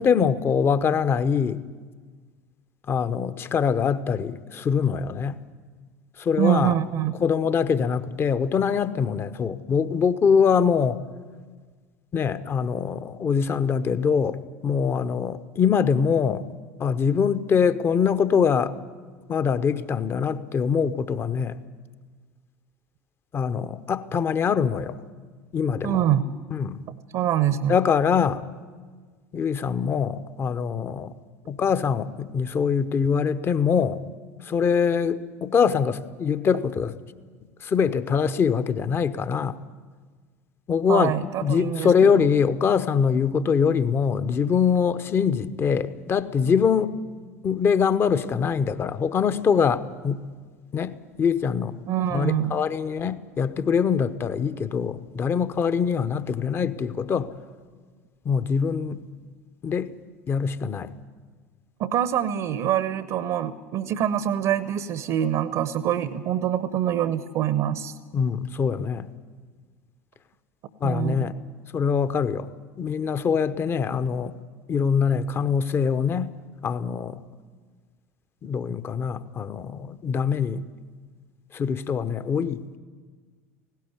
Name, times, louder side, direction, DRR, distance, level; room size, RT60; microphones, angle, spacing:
voice 1, 0.0-1.6 2.9-5.4 6.2-6.7 7.2-11.0 12.1-16.5 16.8-18.7 19.3-21.6 23.3-24.9 25.5-26.0 26.5-26.8 27.7-28.4 29.3-31.1 31.5-34.0 34.4-36.9 37.6-39.6 40.7-41.1 41.4-46.9 47.4-50.2 50.7-51.8 52.1-57.3 58.2-59.0 59.6-59.9 60.3-60.9 68.1-69.1 70.8-71.3 71.7-72.5 72.8-74.4 74.7-76.3 76.6-77.2 78.4-80.6 81.5-82.6, left 6 dB, 30° left, 13 dB, 0.9 m, -23 dB
voice 2, 6.4-7.1 25.8-26.2 27.1-27.8 40.9-42.2 51.9-52.6 61.8-67.9 70.8-71.3, right 10 dB, 50° right, 14 dB, 0.9 m, -25 dB
18.0 x 17.0 x 9.6 m, 1.5 s
figure-of-eight pair, 70°, 8 cm